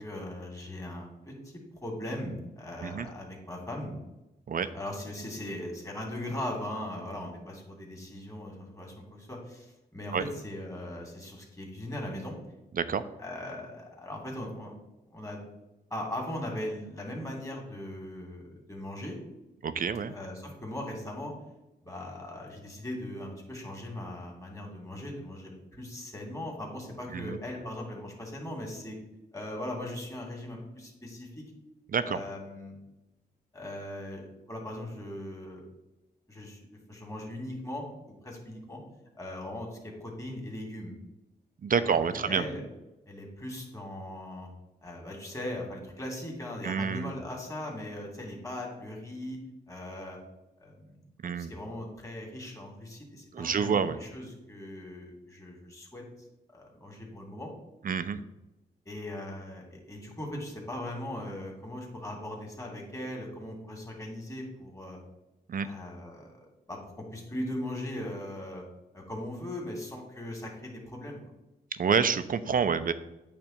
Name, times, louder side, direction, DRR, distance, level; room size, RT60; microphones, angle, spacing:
voice 1, 0.0-3.9 4.7-12.3 13.2-14.7 15.1-15.4 15.9-19.2 20.1-21.3 21.8-29.0 29.3-31.4 32.0-32.8 33.5-35.6 36.3-36.6 36.9-38.8 39.2-40.9 41.7-42.6 43.1-44.5 44.8-49.4 49.7-50.2 50.6-51.0 51.4-56.0 56.5-57.5 58.9-65.0 65.6-66.3 66.7-66.8 67.1-68.6 68.9-71.2, left 1 dB, 15° left, -1 dB, 2.6 m, -39 dB
voice 2, 19.6-20.1 27.1-27.4 31.9-32.2 41.6-42.4 46.6-47.1 51.2-51.5 53.3-54.0 57.8-58.2 65.5-65.7 71.8-72.9, right 6 dB, 50° right, 12 dB, 0.6 m, -28 dB
8.9 x 3.4 x 6.7 m, 0.96 s
cardioid pair, 85°, 18 cm